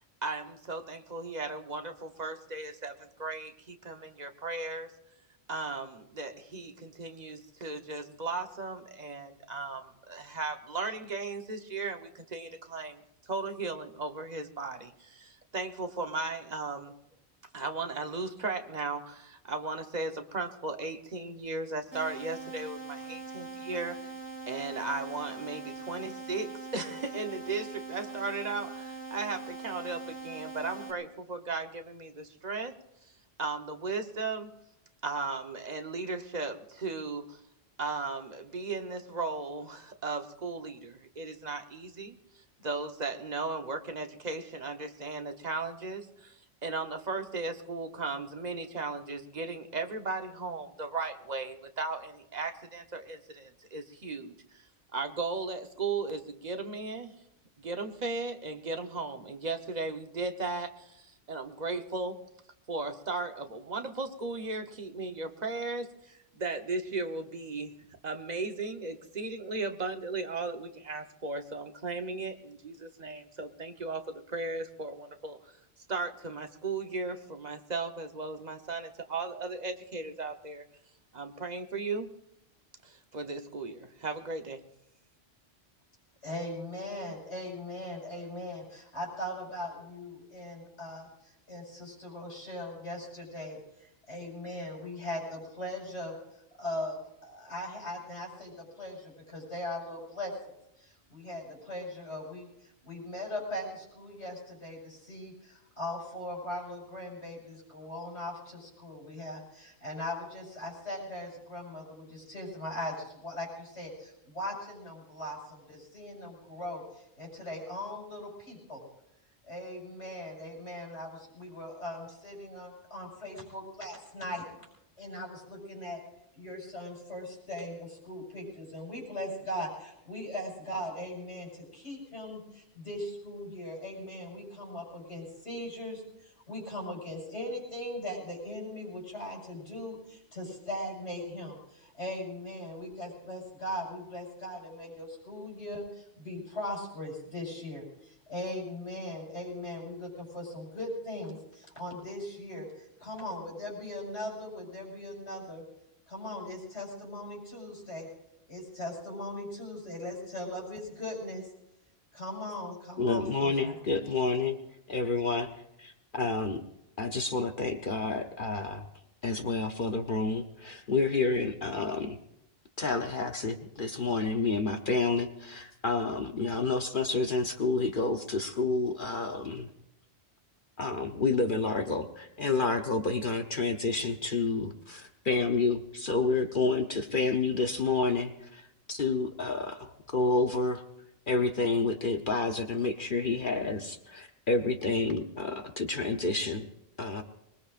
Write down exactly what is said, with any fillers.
I'm so thankful he had a wonderful first day of seventh grade. Keep him in your prayers. Um, that he continues to just blossom and um, have learning gains this year, and we continue to claim total healing over his body. Thankful for my, um, I want, I lose track now. I want to say as a principal, eighteen years. I started yesterday with my eighteenth year, and I want maybe twenty-six in the district I started out. I have to count up again, but I'm grateful for God giving me the strength, um, the wisdom, um, and leadership to um, be in this role of school leader. It is not easy. Those that know and work in education understand the challenges. And on the first day of school comes many challenges. Getting everybody home the right way without any accidents or incidents is huge. Our goal at school is to get them in, get them fed, and get them home. And yesterday we did that, and I'm grateful for a start of a wonderful school year. Keep me in your prayers that this year will be amazing, exceedingly abundantly, all that we can ask for. So I'm claiming it in Jesus' name. So thank you all for the prayers for a wonderful start to my school year for myself as well as my son, and to all the other educators out there. I'm praying for you for this school year. Have a great day. Amen, amen, amen. I thought about you and uh, and Sister Rochelle yesterday. Amen. We had the pleasure of, I, I, I say the pleasure because they are little blessings. We had the pleasure of, we, we met up at the school yesterday to see all four of our little grandbabies go on off to school. We have, and I would just, I sat there as a grandmother with just tears in my eyes, just like you said, watching them blossom, just seeing them grow into their own little people. Amen, amen. I was, we were um, sitting on, on Facebook last night, and I was looking at your son's first day of school pictures, and we bless God. We ask God, amen, to keep him this school year. Amen. We come up against seizures. We come against anything that the enemy will try to do to stagnate him. Amen. We just bless God. We bless God and make your school year be prosperous this year. Amen. Amen. We're looking for some good things on this year. Come on. Would there be another? Would there be another? Come on. It's Testimony Tuesday. It's Testimony Tuesday. Let's tell of his goodness. Come on. Come on. Good morning. Good morning, everyone. Um, I just want to thank God uh, as well for the room. We're here in um, Tallahassee this morning, me and my family. Um, y'all know Spencer is in school. He goes to school. Um, um, we live in Largo, in Largo, but he's going to transition to FAMU. So we're going to FAMU this morning to uh, go over everything with the advisor to make sure he has everything uh, to transition uh,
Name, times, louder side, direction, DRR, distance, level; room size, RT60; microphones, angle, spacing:
voice 1, 0.2-4.9 5.5-16.9 17.5-24.1 24.5-32.7 33.4-34.5 35.0-37.4 37.8-54.6 54.9-57.1 57.6-62.2 62.7-67.7 68.0-75.6 75.9-80.6 81.1-82.1 82.8-84.6, right 3 dB, 40° right, 6 dB, 1.2 m, -36 dB
sound 1, 21.9-30.9, right 4 dB, 10° left, 2.9 m, -42 dB
voice 2, 86.2-96.1 96.6-100.3 100.8-118.8 119.4-124.4 125.0-126.0 126.3-155.6 156.1-158.1 158.5-161.5 162.1-163.8, left 1 dB, 85° left, -2 dB, 6.3 m, -39 dB
voice 3, 163.0-164.5 164.9-166.6 167.0-168.9 169.2-172.2 172.8-179.7 180.8-190.8 191.3-196.7 197.0-197.2, left 3 dB, 50° left, 5 dB, 1.1 m, -29 dB
25.0 x 21.0 x 2.6 m, 0.82 s
omnidirectional pair, 1.1 m